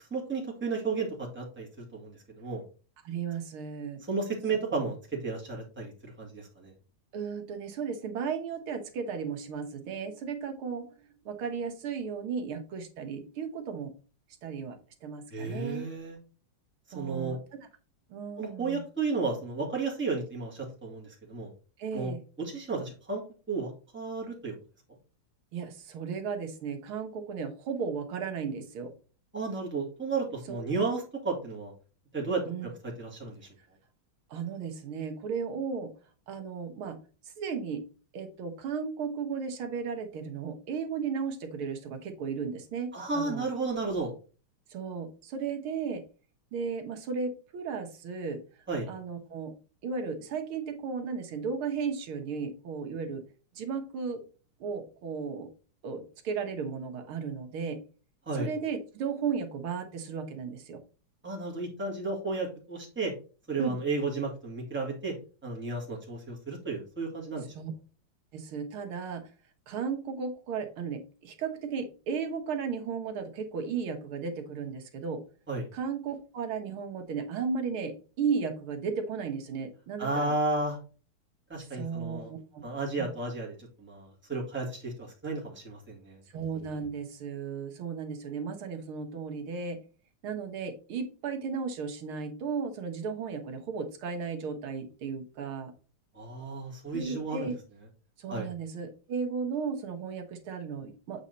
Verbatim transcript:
その国特有の表現とかってあったりすると思うんですけども、あります。その説明とかもつけていらっしゃったりする感じですかね？うーんとね、そうですね、場合によってはつけたりもしますね。それかこう、分かりやすいように訳したりっていうこともしたりはしてますかね。へえ。そそう、の、ただうこの翻ーん、訳というのは、その分かりやすいようにって今おっしゃったと思うんですけども、あの、ええ。ご自身は確か韓国語分かるということですか？いや、それがですね、韓国ね、ほぼわからないんですよ。ああ、なるほど。となると、そのニュアンスとかっていうのは、一体どうやって翻うん。訳されていらっしゃるんでしょうか？あのですね、これを、あの、まあ、すでに、えっと、韓国語で喋られてるのを英語に直してくれる人が結構いるんですね。あああ、なるのほどなるほど。そう、それで、で、まあ、それプラス、はい。あの、いわゆる最近ってこう、なんですね、動画編集に、こう、いわゆる字幕をこう、おつけられるものがあるので、それはい。で自動翻訳をバーってするわけなんですよ。ああ、なるほど。一旦自動翻訳をして、それをあのうん。英語字幕と見比べて、あのニュアンスの調整をするという、そういう感じなんでしょうか？そうです。ただ、韓国語から、あのね、比較的英語から日本語だと結構いい訳が出てくるんですけど、はい。韓国語から日本語ってね、あんまりね、いい訳が出てこないんですね。なんだったらああ、確かにその、そう、まあ、アジアとアジアでちょっと、まあ、それを開発している人は少ないのかもしれませんね。そうなんです。そうなんですよね。まさにその通りで、なので、いっぱい手直しをしないと、その自動翻訳はね、ほぼ使えない状態っていうか、ああ、そういう事情があるんでで、すね。そうはい。なんです。英語のその翻訳してあるのを、ま、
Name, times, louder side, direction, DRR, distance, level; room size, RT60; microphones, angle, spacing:
voice 1, 0.1-2.6 4.1-5.0 5.2-6.7 15.3-16.2 16.9-17.4 18.4-21.5 21.9-23.2 23.5-24.5 29.3-31.7 32.1-32.7 33.0-33.5 42.9-44.1 48.7-48.9 58.3-58.5 61.2-63.1 63.5-65.1 65.4-67.5 75.5-75.7 80.0-80.8 81.5-82.3 82.6-86.2 96.1-97.5 98.3-98.5, right 3 dB, 5° right, -3 dB, 2.1 m, -33 dB
voice 2, 3.0-4.0 7.1-10.9 11.3-13.9 14.4-15.8 16.9-17.4 18.1-18.8 21.8-22.2 25.5-28.9 30.5-30.6 32.5-32.7 34.3-35.9 36.3-37.0 37.3-37.8 38.1-43.5 44.7-46.0 46.5-48.4 48.9-49.5 49.8-53.2 53.6-54.2 54.6-55.5 55.8-57.8 58.3-60.8 63.6-63.8 67.6-67.7 68.3-69.2 69.7-75.2 75.7-80.3 81.7-82.6 83.0-83.1 86.3-89.8 90.2-95.7 96.9-97.6 98.2-101.2, right 5 dB, 85° right, 4 dB, 2.2 m, -35 dB
8.1 x 4.2 x 4.1 m, 0.36 s
omnidirectional pair, 2.3 m